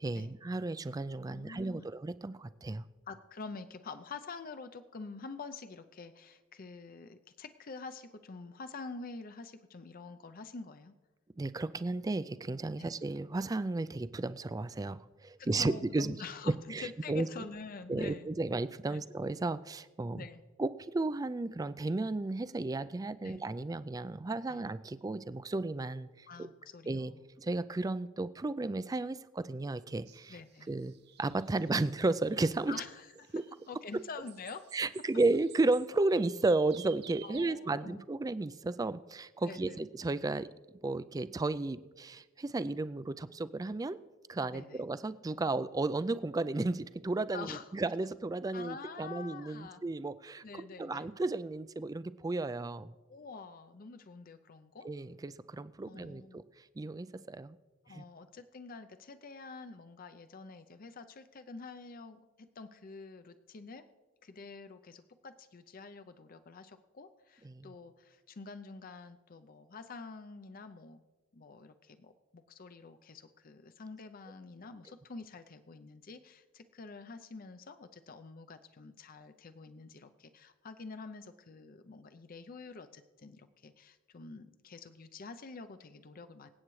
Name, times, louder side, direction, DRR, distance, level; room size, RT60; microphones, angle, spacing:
voice 1, 0.0-2.9 11.4-16.2 16.5-17.3 17.9-20.3 20.6-26.5 26.9-27.1 27.4-30.4 30.7-30.9 31.2-32.7 33.3-33.4 34.7-40.5 40.8-44.0 44.3-52.9 54.8-57.6 57.9-58.0 67.4-67.7, right 2 dB, 15° right, 14 dB, 0.3 m, -33 dB
voice 2, 1.3-1.9 3.1-10.9 12.8-12.9 15.4-18.3 18.9-19.0 20.1-20.4 23.2-23.4 24.5-24.6 26.3-27.2 30.3-30.7 32.7-33.4 33.7-34.6 37.2-38.0 39.4-39.8 44.5-44.8 47.3-47.7 48.5-49.8 50.4-51.1 53.1-54.9 55.8-56.4 57.8-63.9 64.2-71.0 71.3-86.5, left 4 dB, 45° left, 10 dB, 0.5 m, -47 dB
sound 1, 30.1-37.5, right 10 dB, 50° right, 0.7 m, -55 dB
26.0 x 8.7 x 3.2 m, 1.3 s
head